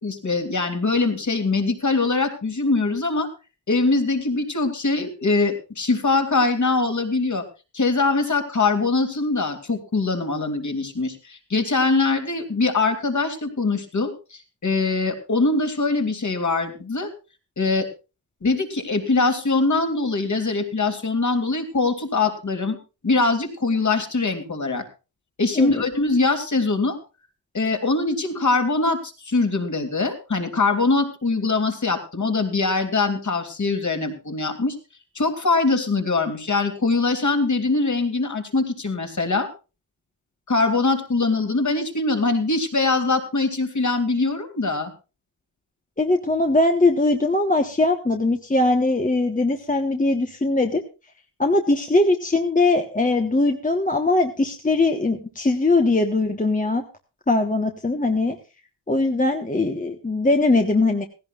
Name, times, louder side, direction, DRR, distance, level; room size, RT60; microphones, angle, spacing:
voice 1, 0.0-3.3 3.7-7.4 7.7-17.1 17.6-17.9 18.4-22.8 23.0-24.8 25.4-27.0 27.5-34.8 35.1-39.5 40.5-44.9, left 3 dB, 40° left, 5 dB, 3.0 m, -22 dB
voice 2, 46.0-50.8 51.4-56.8 57.3-58.4 58.9-61.0, left 2 dB, 15° left, 4 dB, 1.3 m, -21 dB
17.5 x 17.0 x 2.5 m, 0.31 s
wide cardioid pair, 175°, 45 cm